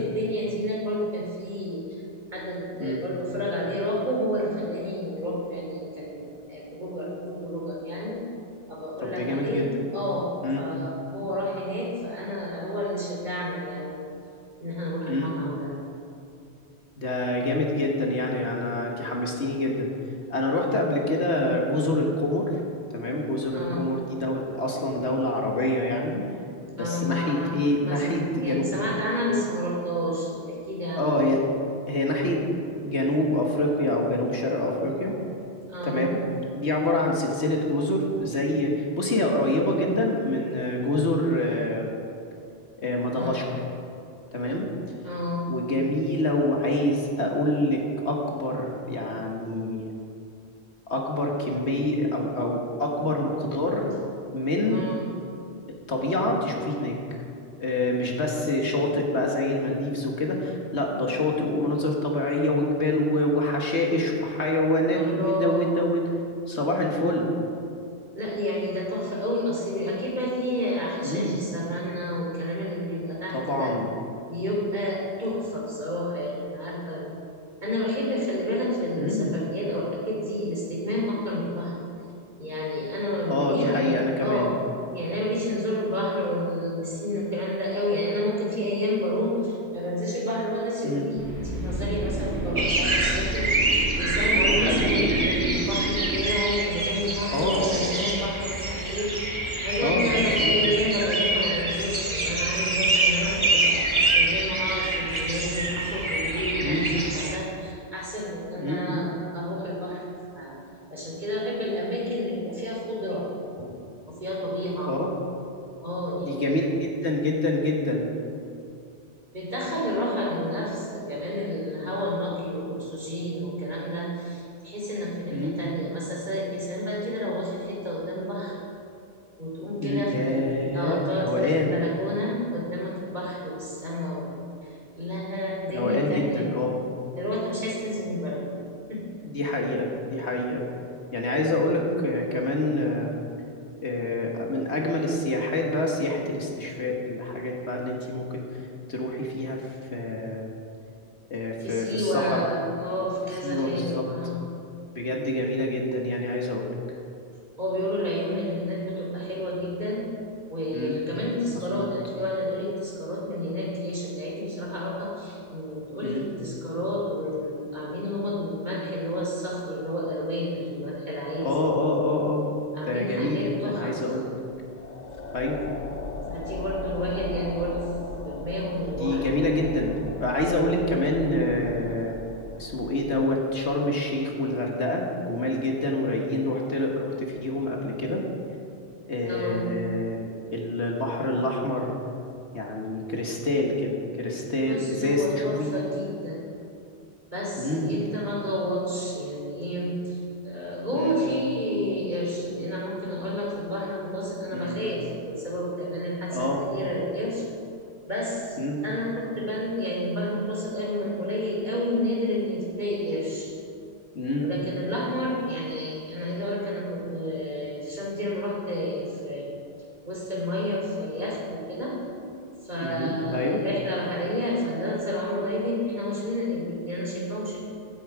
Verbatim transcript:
الدنيا دي هناك برضه كان في حد إمم. برضه باتفرّج عليه راحوا، هو اللي خلّاني يروح يعني كان بلوجر food blogger يعني، هابقى أقول طب ده لك جامد عليه جدًا. آه، إمم. فهو راح هناك فأنا هو اللي شجّعني يعني إن إحنا نروح إمم. المطعم ده. ده جامد جدًا يعني، أنا أنتِ حمستيني جدًا. أنا رُحت قبل كده جزر القمر، تمام، جزر آه. القمر دي دول أصلًا دولة عربية يعني، بس آه، ناحية ع إيه، ما سم ناحية يعني جنوب سمعت عنها بس ما رُحتهاش، احكِ لي عنها. آه، هي هي ناحية جنوب أفريقيا أو جنوب شرق أفريقيا، تمام، آه. دي عبارة عن سلسلة جزر زي بُصّي هي قريبة جدًا من جزر آآ مدغشقر، تمام، آه. وجميلة وعايز أقول لِك أكبر يعني أكبر كمية أو أو أكبر مقدار من إمم. الطبيعة تشوفيه هناك، آآ مش بس شاطئ بقى زي المالديفز وكده، لأ ده شاطئ ومناظر طبيعية وجبال و وحشائش وحيوانات وده، وده، الله! وده، صباح الفل. لأ، يعني ده تحفة أوي، أصل أكيد بقى في حشائش إمم. السافانا والكلام اللي بيبقى تحت ده، طبعًا. بيبقى تحفة بصراحة يعني أنا عارفة ال أنا باحب خلّي بالك في إمم. السفريات أو الحاجات دي الاستجمام أكتر من البحر، يعني أنا آه، دي حقيقة أنا كمان. آه، يعني أنا ما ليش في نزول البحر والبيسين والكلام ده أوي، يعني أنا ممكن في أيام باروح ما بانزلش البحر اللي هو الناس يقولوا إمم. لي: "أنتِ بتهزري مثلًا باروح مش عارفة الساحل." بس أنا باروح مثلًا البحر بتاعه ومزاج البحر آه. وجمال البحر ومش عارفة إيه، عايزة أقول لك إن آه. أنا بقى في أيام بابقى داخلة ما بانزلش، يعني أنا عايزة بس إن أنا أبقى مستجمة وأقعد في الفنادق، أخرج بالليل إمم. وأنزل، فده أحسن من إن إمم، إمم. أنا أروح البحر، فعشان كده باحب الأماكن اللي بيبقى فيها خُضرة وفيها طبيعة، آه. آه، دي جميلة يعني جدًا، جدًا، جدًا. بتدخّل الراحة للنفس، كمان الهوا النقي والأكسجين والكلام ده، تحس إنك في ناحية إمم. تانية، مثلًا س يا سلام بقى كده لو واخد حتّة قدّام بحر وتقوم إمم، كده ف آه، ياه! تقعد كده في روقان. البلكونة قدّامك البحر والسما وال لا، لا، لا، دنيا روقان تانية، جدًا، آه. اللي هو أنت مش عايز تنزل من البلد. دي حقيقة، دي حقيقة. يعني عايز أقول لك كمان آآ من أجمل السياحات بقى سياحة الاستشفاء، الحاجات بقى اللي أنتِ ممكن تروحي فيها في آآ في في في سيوة الصحرا، آه، في في كذا سيوة حاجة، بالضبط، آه. بجد جميلة جدًا يعني عايز أقول لك. هو بيقولوا العيون اللي هناك بتبقى حلوة جدًا، إمم. وكمان التذكارات، أنا مضبوط. في واحدة تقول لي التذكارات من هناك هي شجعتني بصراحة أروحها، إن بتقول لي إمم. التذكارات وال عاملين اللي هم الملح اللي هو الصخري اللي هو الألوان مش الملح العادي، آه، آه، آه، آه، ده عاملين جميل حاجات جدًا عايز تحفة. أقول لك. أيوه. فدي برضه الواحد يعني برضه في دماغه إنه دي يروحها. جميلة جدًا. عايز أقول لِك كمان اسمه إيه دوّة، شرم الشيخ والغردقة جُمال جدًا ورايقين، رُحت ل رُحت فيهم قبل كده. آه. آآ ال البحر الأحمر يعني كريستال كده، كريستال بُص إزاز هو تشوفي تحفة جدًا، بس إمم. أنت ما تغوّطش، يعني إيه، آآ جوّه في إمم. قرش، يعني أنا ممكن أقول لك في البحر المتوسط أنا إمم. باخاف بسبب كمان الحادثة آه. الأخيرة للقرش، بس إمم. أنا كنت بان يعني البحر المتوسط قالوا من قليل أوي ونادر إن تلاقي قرش، إمم. ولكن الأحمر يعني أنا عايزة أقول لك أنا كنت في شرم دي لمّا رُحت في وسط المَيّة في يخت وكده، اهم. أيوه. فرحلة بحرية، فده صراحة عمره ما ييجي إحنا واقفين ال يعني أنا شايفاهم ش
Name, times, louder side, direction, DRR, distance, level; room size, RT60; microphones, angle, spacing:
voice 1, 0.0-1.9 2.3-8.2 8.7-9.7 9.9-14.1 14.6-15.7 23.5-23.8 26.8-31.4 35.7-36.1 43.1-43.3 45.0-45.5 54.7-55.1 64.9-65.7 68.1-73.7 74.3-77.1 77.6-81.8 82.4-84.5 84.9-93.5 94.0-99.3 99.6-110.0 110.3-110.6 110.9-113.3 114.1-114.9 115.8-116.6 119.3-128.6 129.4-134.4 135.0-136.7 137.1-138.6 138.9-139.0 151.6-154.5 157.6-160.1 160.5-171.5 172.7-174.0 176.3-177.9 178.2-179.4 189.2-189.7 194.7-196.5 197.3-200.2 200.4-207.4 208.1-213.5 214.4-219.5 220.1-222.0 222.6-227.6, left 1 dB, 45° right, -5 dB, 3.6 m, -30 dB
voice 2, 9.0-9.8 10.4-10.6 15.1-15.3 17.0-19.9 20.3-22.5 22.9-26.2 26.8-28.7 31.0-31.5 31.9-32.5 32.8-35.1 35.8-36.2 36.5-41.9 42.8-43.6 44.3-44.7 45.5-49.8 50.9-53.9 54.3-54.8 55.9-57.0 57.6-66.0 66.5-67.3 71.0-71.3 73.3-73.9 79.0-79.3 83.3-84.5 90.8-91.1 94.5-95.0 97.3-98.0 99.8-100.6 106.6-106.9 108.6-109.1 114.9-115.1 116.2-118.1 125.3-125.6 129.8-131.8 135.7-136.8 139.2-140.6 141.1-143.1 143.8-148.6 148.9-149.6 149.9-150.5 151.3-152.4 153.4-154.1 155.0-156.8 160.7-161.0 161.5-161.9 166.0-166.2 171.4-172.5 172.8-174.3 175.3-175.6 178.9-179.9 180.2-182.2 182.6-188.2 189.1-192.0 192.5-195.7 197.6-197.9 200.9-201.2 204.5-204.8 206.3-206.6 208.6-208.8 214.2-214.5 222.8-223.6, left 1 dB, 75° left, 0 dB, 1.8 m, -26 dB
sound 1, 91.2-96.2, right 1 dB, 75° right, 2.3 m, -30 dB
sound 2, 92.6-107.4, right 2 dB, 25° right, 1.1 m, -26 dB
sound 3, 174.5-183.8, left 3 dB, 45° left, 0.8 m, -38 dB
15.5 x 8.8 x 4.8 m, 2.5 s
omnidirectional pair, 1.2 m